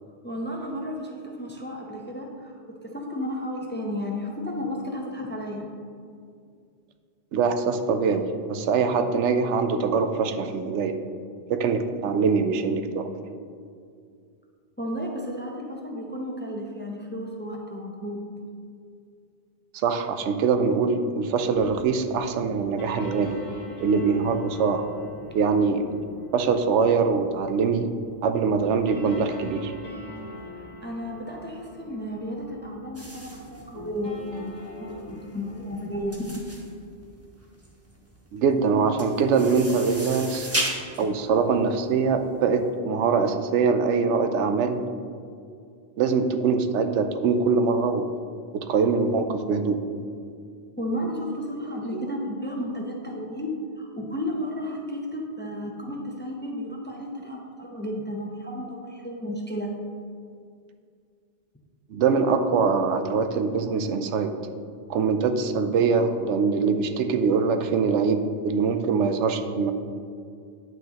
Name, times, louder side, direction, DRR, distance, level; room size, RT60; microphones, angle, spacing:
voice 1, 0.2-5.7 14.8-18.2 30.5-36.3 50.8-59.7, equal, 15° left, 0 dB, 0.5 m, -33 dB
voice 2, 7.3-11.0 11.5-13.1 19.7-23.4 23.8-24.9 25.3-25.8 26.3-27.9 28.2-29.7 38.3-40.5 41.0-44.8 46.0-48.1 48.5-49.8 51.9-52.0 61.9-64.3 64.9-69.7, right 5 dB, 90° right, 8 dB, 0.9 m, -23 dB
sound 1, 21.5-36.2, left 1 dB, 40° left, 1.2 m, -44 dB
sound 2, 32.9-42.6, right 1 dB, 15° right, 0.8 m, -35 dB
9.5 x 6.0 x 2.9 m, 2.3 s
omnidirectional pair, 1.2 m